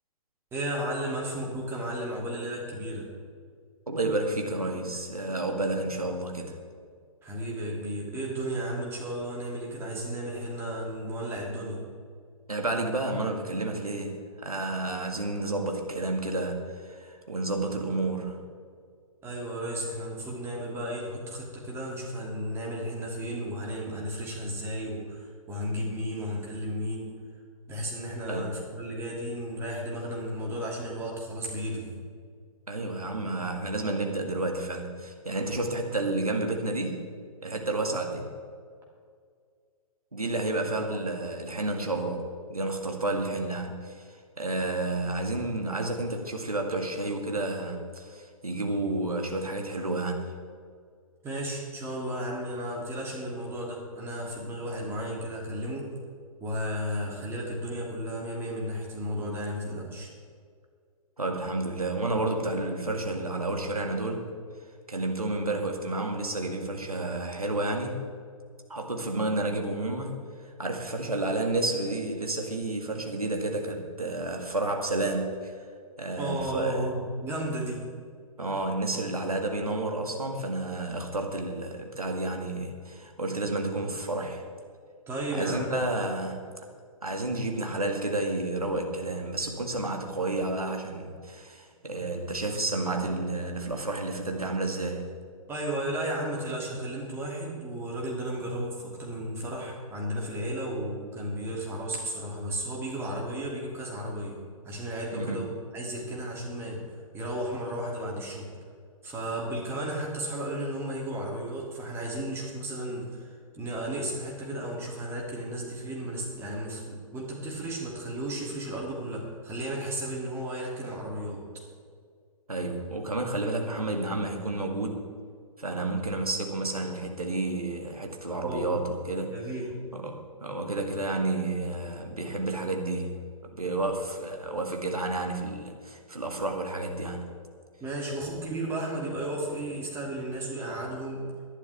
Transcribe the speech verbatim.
ايه يا معلم، الف مبروك يا معلم، عقبال الليله الكبيره. الله يبارك فيك يا ريس، آه، عقبالك ان شاء الله كده. حبيبي يا كبير، ايه الدنيا يا عم؟ ان شاء الله هنعمل ايه كده؟ عايزين نعمل ايه هنا نولع الدنيا. يعني بعدك بقى، ما انا بكلمك ليه؟ آه عايزين نظبط الكلام كده ونظبط الامور. ايوه يا ريس، احنا المفروض نعمل بقى ايه، نحط خطه كده، نشوف هنعمل هنا فين وهنعمل هنفرشها ازاي و- وهنجيب مين وهنكلم مين، بحيث ان احنا أي- الفتره اللي جايه دي نريح دماغنا من الموضوع ده عشان الوقت خلاص بيجري. ايوه يا عم، احنا لازم نبدا دلوقتي فعلا. يعني انت شفت الحته اللي جنب بيتنا دي، الحته الواسعه دي، دي اللي هيبقى فيها ال- الحنه ان شاء الله. دي انا اخترتها للحنه يعني. آه عايزين عايزك انت تشوف لي بقى بتوع الشاي وكده، يجيبوا شويه حاجات حلوه يعني. ماشي ان شاء الله يا عم، انا ما بتقلقش من الموضوع ده، انا في دماغي واحد معين كده هكلمه وهخلي لك الدنيا كلها مية مية من ناحيه الموضوع ده، يعني ما تقلقش. طيب الحمد لله. وانا برضو بتاع الفرشه اللي على اول شارعنا دول، كلمتهم امبارح، وقفت معاهم لسه جايبين فرشه حلوه يعني. حطيت في دماغي ان انا اجيبهم هم. عارف الفرشه اللي عليها النسر دي؟ لسه في فرشه جديده كده كانت آه، في فرع بسلام. اه ف... اه جامده دي. اه النسر اللي عليها ده بينور اصلا، فانا اخترت ال- البتاعه دي يعني. قلت لازم أن تكون في فرح. طيب يا عايزين عم. بقى عايزين جبنة حلال كده يروق الكلام، بس تكون سماعات قوية بقى، عشان آه، انت شايف السماعات اللي في الافراح اللي فاتت دي عاملة ازاي. ايوه لا يا عم، ما تقلقش، أنا كلمت واحد والراجل ده انا مجربه في اكتر من فرح عندنا في العيله وكان بيرفع راسي بصراحه، بس هو بيجي بعربيه، بيجي بكذا عربيه عشان العيله وكده، مم. عايز يركنها عشان ما يروح مره واحده بعد الشغل. فبالكمان حتى اصحابي قالوا لي ان هم يجوا بعربيات، فاحنا عايزين نشوف مثلا ن- نقسم حته كده او نشوف هنركن الناس دي فين، ما نس... يعني نس... وانت بتفرش ما تخليهوش يفرش الارض كلها، خليه يعمل حساب ان هو يركن العربيات. ايوه، وكمان خلي بالك محمد ابن عمي هيكون موجود، فانا ممكن امسكه مثلا الحته دي، حته العربيات اه وكده. يا ريت. هو هو كده كده يعني، آه، بيحب الحاجات دي. بيوقف آه، واقف الجدعانه يعني في ال- في الافراح والحاجات دي يعني. ماشي، واخوك كبير بقى احمد يبقى يقف ايه، يستقبل الناس ويقعدهم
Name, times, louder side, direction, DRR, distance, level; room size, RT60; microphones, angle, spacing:
voice 1, 0.5-3.1 7.2-11.8 19.2-27.1 27.7-31.9 37.9-38.0 51.2-56.0 56.4-60.1 76.2-77.9 85.1-86.1 95.5-105.5 105.7-106.8 107.1-108.5 109.0-121.4 128.4-128.7 129.3-129.8 137.8-141.3, right 1 dB, 15° right, -2 dB, 2.9 m, -34 dB
voice 2, 3.9-6.5 12.5-18.4 28.3-28.6 32.7-37.0 37.4-38.3 40.1-50.3 61.2-64.3 64.9-68.0 68.7-75.5 76.0-76.9 78.4-84.4 85.3-86.4 87.0-95.1 105.1-105.5 122.5-125.0 125.6-129.3 129.9-137.3, right 2 dB, 80° right, 3 dB, 2.1 m, -31 dB
18.5 x 11.5 x 3.6 m, 2.1 s
figure-of-eight pair, 120°, 18 cm